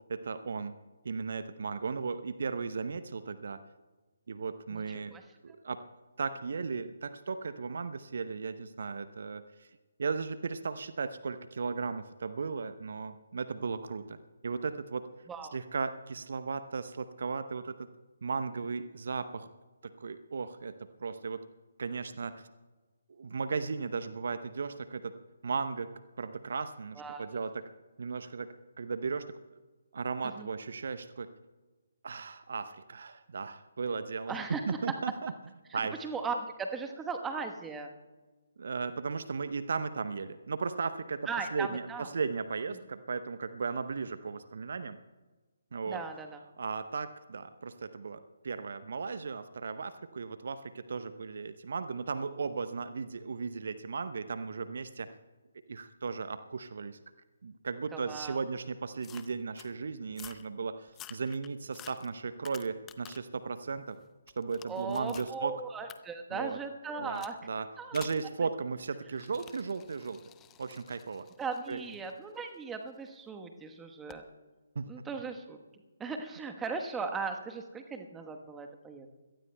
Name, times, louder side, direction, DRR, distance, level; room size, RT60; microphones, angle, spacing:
voice 1, 0.1-0.7 1.0-3.6 4.3-5.8 6.2-9.7 10.0-14.2 14.4-15.1 15.5-17.9 18.2-19.5 19.8-20.7 21.0-21.4 21.8-22.5 23.1-25.1 25.4-25.9 26.2-27.6 28.0-29.2 29.5-29.6 29.9-31.3 32.0-34.4 34.7-35.3 35.7-35.9 38.6-41.2 41.5-45.0 45.7-46.0 46.6-55.1 55.7-57.0 57.4-64.0 64.4-65.5 66.3-66.6 67.0-67.7 67.9-70.2 70.6-71.2 71.7-71.8 74.8-74.9, right 5 dB, 55° right, 12 dB, 0.7 m, -36 dB
voice 2, 4.7-5.2 5.5-5.6 15.3-15.5 27.0-27.2 30.2-30.5 34.3-34.8 35.7-37.9 41.3-42.1 45.9-46.4 57.9-58.4 64.7-67.3 67.7-68.0 71.4-74.2 74.9-75.6 76.0-79.1, right 4 dB, 10° right, 4 dB, 1.2 m, -38 dB
sound 1, 59.0-59.7 60.1-60.5 60.9-63.4 63.8-65.3 65.9-66.0 67.1-67.4 67.9-68.3 69.1-73.1 74.1-74.3, left 12 dB, 15° left, 0.6 m, -52 dB
25.0 x 18.0 x 2.3 m, 1.2 s
figure-of-eight pair, 140°, 0 cm